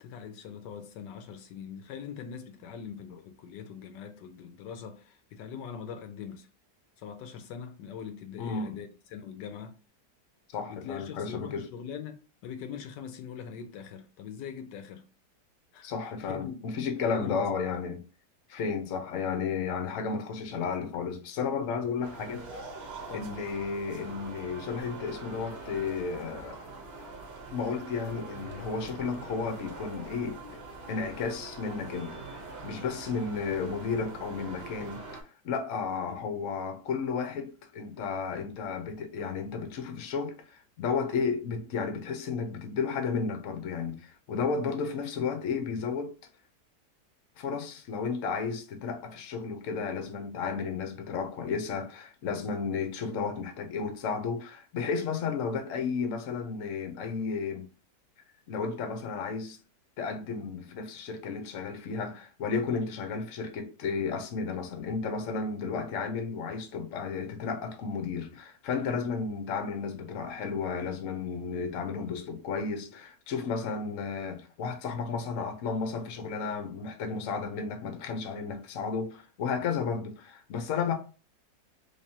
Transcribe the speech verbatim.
تتعلم ان شاء الله تقعد سنه عشر سنين. تخيل انت الناس بتتعلم في ال- في الكليات والجامعات والد- والدراسه، بيتعلموا على مدار قد ايه مثلا؟ سبعتاشر سنه من اول ابتدائيه امم. اعدادي ثانوي الجامعه. صح بتلاقي فعلا، حاجه الشخص شبه بيروح كده. الشغلانه ما بيكملش خمس سنين يقول لك انا جبت اخرها. طب ازاي جبت اخرها؟ صح فعلا، فاهمني؟ مفيش الكلام ده، فاهمني اه قصدي؟ يعني. فين؟ صح يعني، يعني حاجه ما تخشش على العقل خالص. بس انا برضه عايز اقول لك حاجه، ان ان شبه انت اسمه دوت آه، ما قلت يعني ان هو شغلك هو بيكون ايه، انعكاس منك انت، مش بس من آه، مديرك او من مكان. لا، آه، هو كل واحد انت انت بت يعني انت بتشوفه في الشغل دوت ايه، بت يعني بتحس انك بتديله حاجه منك برضه يعني. ودوت برضه في نفس الوقت ايه، بيزود فرص. لو انت عايز تترقى في الشغل وكده، لازم تعامل الناس بطريقه كويسه، لازم تشوف دوت محتاج ايه وتساعده. بحيث مثلا لو جت اي مثلا اي لو انت مثلا عايز تقدم في نفس الشركه اللي انت شغال فيها، وليكن انت شغال في شركه اه، اسمده مثلا، انت مثلا دلوقتي عامل وعايز تبقى تترقى تكون مدير، فانت لازم تعامل الناس بطريقه حلوه، لازم تعاملهم باسلوب كويس. تشوف مثلا اه، واحد صاحبك مثلا عطلان مثلا في شغلانه محتاج مساعده منك، ما تبخلش عليه انك تساعده، وهكذا برضه. بس انا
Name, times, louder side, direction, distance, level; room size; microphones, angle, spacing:
voice 1, 0.0-6.5 7.0-9.7 10.7-15.0 15.7-16.6 17.1-17.5 23.1-23.4 36.1-36.2, left 7 dB, 80° left, 1.2 m, -42 dB
voice 2, 8.4-8.8 10.5-11.7 15.8-18.0 18.5-22.4 23.1-26.6 27.5-30.6 30.9-32.2 32.6-46.1 47.4-57.7 58.5-59.6 60.0-80.9, left 5 dB, 55° left, 1.0 m, -33 dB
sound 1, 22.0-35.2, right 3 dB, 45° right, 0.9 m, -43 dB
3.5 x 3.3 x 2.8 m
omnidirectional pair, 1.9 m